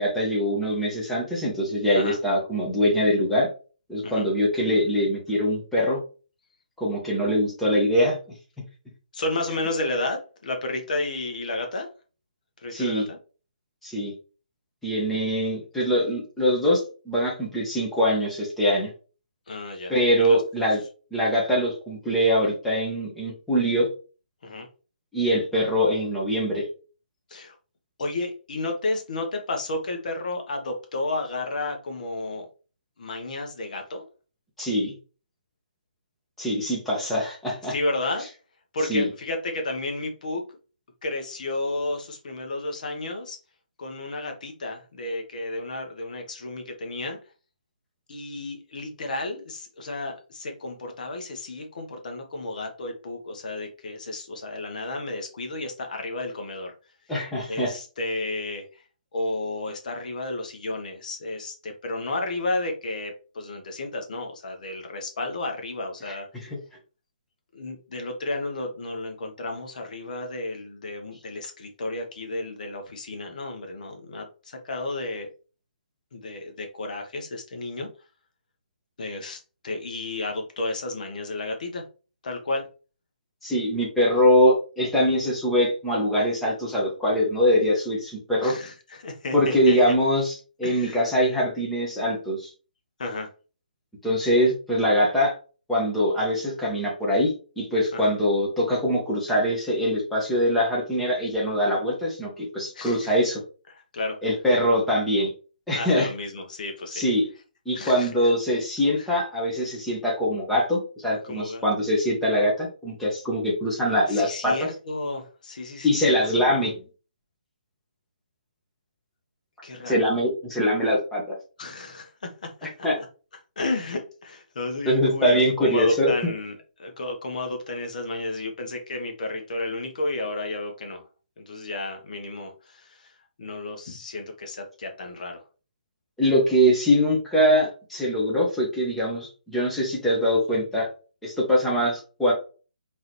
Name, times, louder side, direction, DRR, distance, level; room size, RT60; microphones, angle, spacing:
voice 1, 0.0-3.5 3.9-6.0 6.8-8.2 12.7-13.0 13.8-14.1 14.8-18.9 19.9-20.8 21.1-23.9 25.1-26.7 34.6-34.9 36.4-37.7 38.9-39.1 57.1-57.7 66.1-66.2 83.4-88.5 89.3-92.5 94.0-95.3 95.7-103.4 104.2-105.3 105.7-106.1 106.9-107.3 107.6-114.5 115.8-116.8 119.9-121.3 122.6-123.0 124.8-126.1 136.2-140.9 141.2-142.3, equal, 5° left, -5 dB, 1.5 m, -23 dB
voice 2, 9.1-11.9 12.6-13.2 19.5-20.4 24.4-24.7 27.3-27.6 28.0-32.5 33.0-34.0 37.6-38.2 38.7-40.5 41.0-43.4 43.8-47.2 48.1-56.7 57.5-58.8 59.1-66.4 67.5-75.3 76.1-77.9 79.0-81.8 82.2-82.7 88.4-89.9 90.6-91.1 93.0-93.3 97.9-98.1 102.7-103.2 103.7-104.2 105.7-107.0 107.7-108.1 109.0-109.1 111.2-111.6 114.1-116.2 119.6-120.1 121.6-122.3 122.8-123.1 123.6-131.1 131.4-135.4, left 2 dB, 60° left, 4 dB, 1.3 m, -32 dB
4.0 x 3.9 x 3.2 m, 0.35 s
hypercardioid pair, 150°, 5 cm